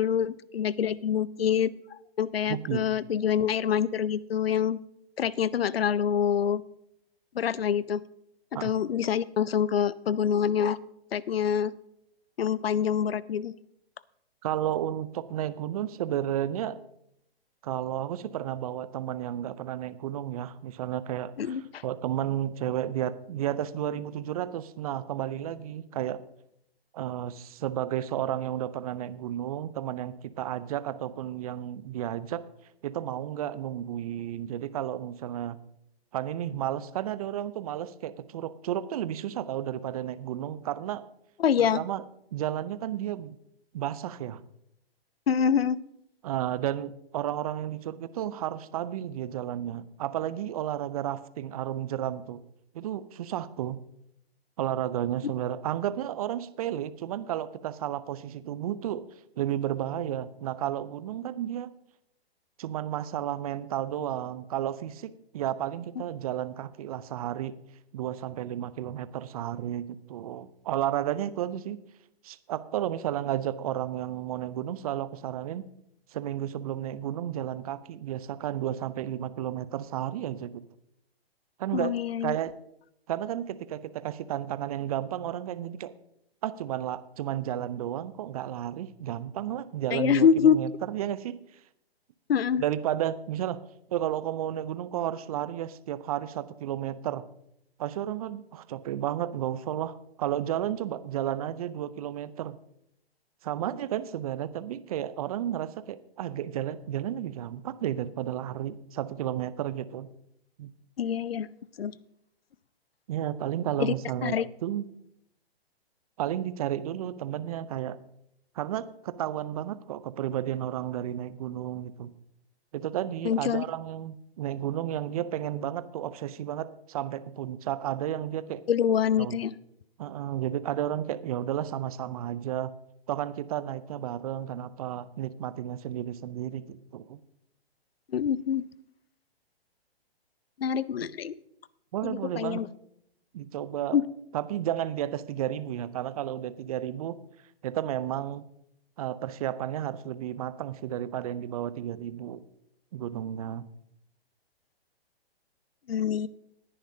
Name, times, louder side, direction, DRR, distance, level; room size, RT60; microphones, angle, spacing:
voice 1, 0.0-4.8 5.2-6.6 7.3-8.0 8.5-10.8 11.1-11.7 12.4-13.5 21.4-21.8 41.4-41.8 45.3-45.8 55.2-55.3 81.7-82.3 89.9-90.6 92.3-92.6 111.0-111.5 111.8-111.9 113.8-113.9 114.2-114.5 123.2-123.6 128.7-129.5 138.1-138.7 140.6-141.4 142.0-142.7 143.9-144.1 155.9-156.3, left 8 dB, 70° left, 20 dB, 0.6 m, -26 dB
voice 2, 2.5-2.8 8.5-8.7 14.4-16.8 17.6-26.2 26.9-32.4 32.8-35.6 36.1-41.0 41.7-42.0 42.3-43.4 43.7-44.4 46.2-52.4 52.7-53.8 54.6-59.0 59.4-61.7 62.6-67.5 67.9-71.8 72.2-75.6 76.1-80.6 81.6-81.9 82.2-82.5 83.1-85.9 86.4-90.3 90.5-91.4 92.6-93.6 93.9-97.3 97.8-102.6 103.4-110.1 110.6-110.7 113.1-114.4 114.6-114.8 116.2-118.0 118.6-122.1 122.7-128.6 129.2-129.4 130.0-132.7 133.1-137.2 141.9-142.6 143.3-144.0 144.3-147.2 147.6-148.5 149.0-152.4 152.9-153.7, right 11 dB, 35° right, 16 dB, 0.6 m, -32 dB
19.0 x 10.0 x 2.8 m, 0.76 s
figure-of-eight pair, 130°, 31 cm